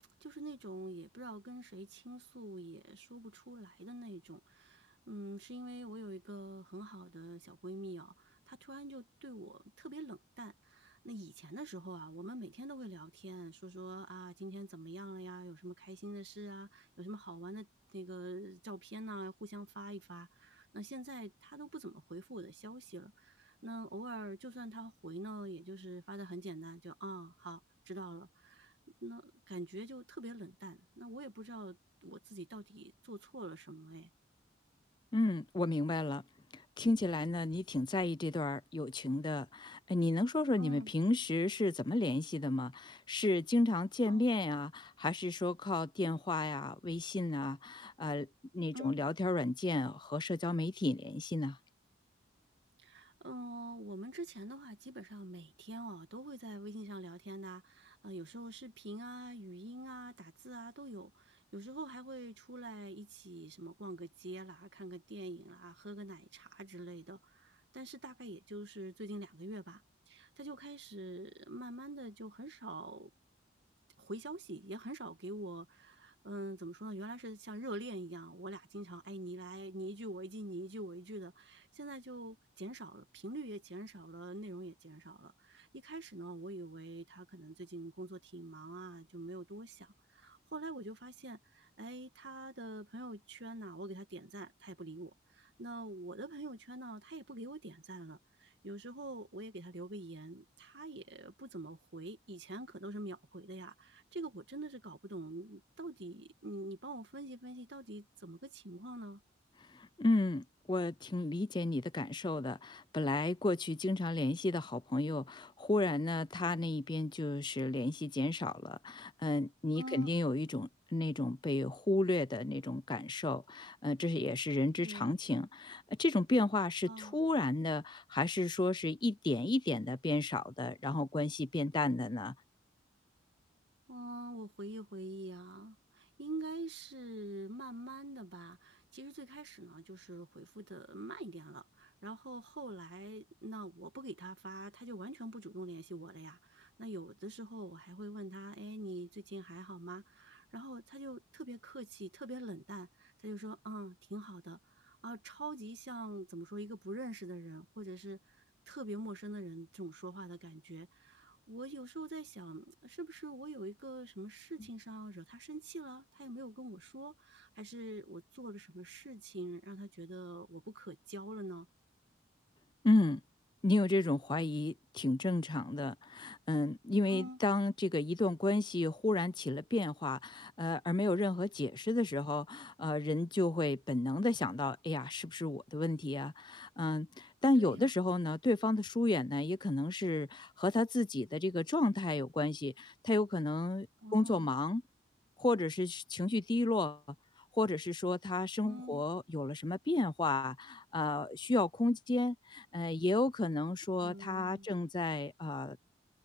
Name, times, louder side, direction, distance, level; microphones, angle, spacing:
voice 1, 0.2-27.6 27.9-28.7 29.0-34.1 40.6-40.9 44.1-44.3 48.7-49.0 52.8-69.8 70.1-73.1 74.0-109.2 119.7-120.1 124.8-125.2 126.9-127.1 133.9-154.6 154.8-158.2 158.7-171.7 177.1-177.4 187.5-187.9 194.0-194.5 198.6-199.0 204.0-204.7, right 1 dB, 70° right, 2.3 m, -46 dB
voice 2, 35.1-36.2 36.5-48.3 48.5-51.6 109.7-132.3 172.8-173.2 173.6-193.9 194.1-194.8 195.4-197.0 197.5-205.8, left 2 dB, 25° left, 0.4 m, -32 dB
head